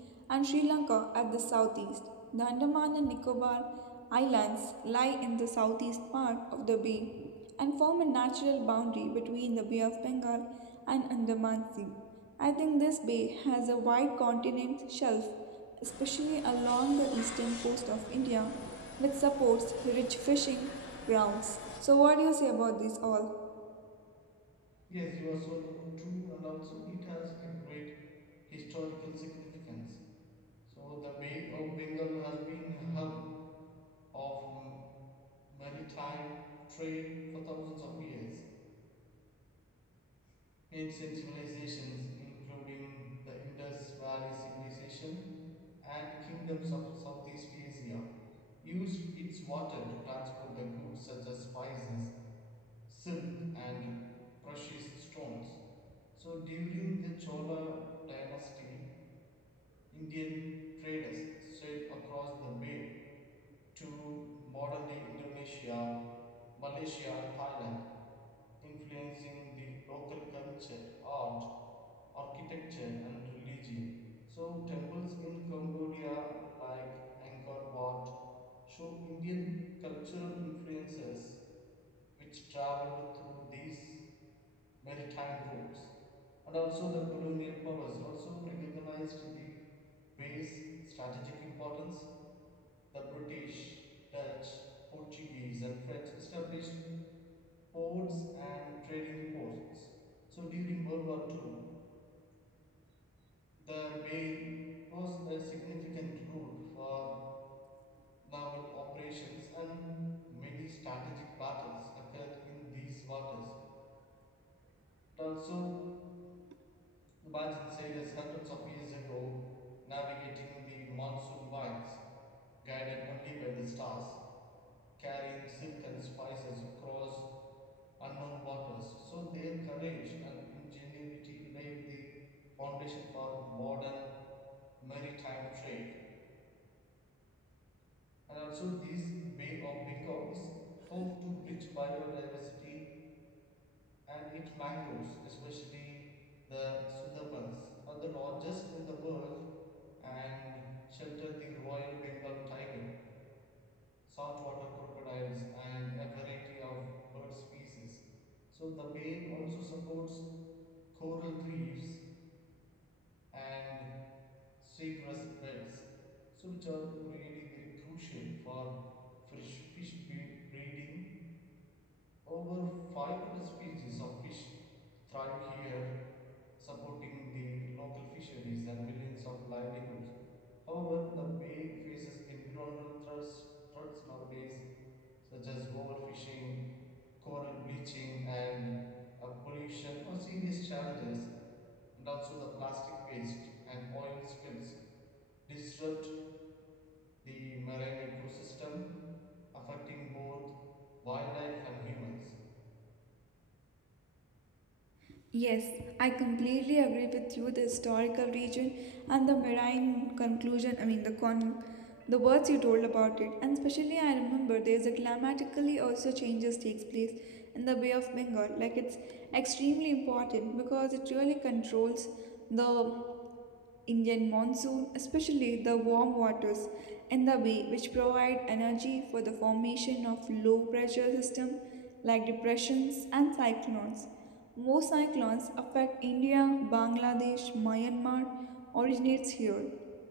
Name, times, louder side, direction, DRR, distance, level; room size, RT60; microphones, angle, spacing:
voice 1, 0.3-1.9 2.3-3.6 4.1-4.6 4.8-7.3 7.6-10.4 10.9-11.9 12.4-15.3 15.8-18.5 19.0-20.7 21.1-21.6 21.8-23.3 205.3-205.7 206.0-211.5 211.9-222.1 222.5-222.9 223.9-231.6 232.0-234.0 234.6-235.4 235.7-238.3 238.7-239.7, right 5 dB, 50° right, 10 dB, 0.3 m, -31 dB
sound 1, 15.8-21.8, left 3 dB, 50° left, 0.7 m, -46 dB
voice 2, 24.9-28.0 28.5-30.0 30.8-33.3 34.1-34.9 35.5-38.5 40.7-45.4 45.8-48.1 48.6-52.1 52.9-54.1 54.4-55.6 56.2-58.9 59.9-63.0 63.8-66.1 66.6-67.9 68.6-71.5 72.1-74.0 74.3-78.2 78.7-81.4 82.2-84.0 84.8-85.9 86.5-89.7 90.2-92.1 92.9-93.9 94.1-96.9 97.7-99.9 100.3-101.7 103.6-104.6 104.9-107.3 108.2-113.5 115.1-115.9 117.2-119.5 119.8-122.0 122.6-124.2 125.0-127.3 128.0-132.2 132.6-134.2 134.8-135.9 138.3-143.0 144.1-146.2 146.5-149.6 150.0-153.0 154.1-158.0 158.5-160.3 160.9-162.0 163.3-164.0 164.6-165.9 166.4-168.9 169.3-171.1 172.3-174.6 175.1-176.2 176.6-180.2 180.7-183.4 183.7-184.7 185.3-186.7 187.2-188.9 189.2-191.3 191.9-194.8 195.5-196.2 197.2-199.0 199.5-200.6 201.0-202.3, left 1 dB, 25° left, 0 dB, 1.1 m, -44 dB
14.5 x 6.0 x 3.1 m, 2.7 s
head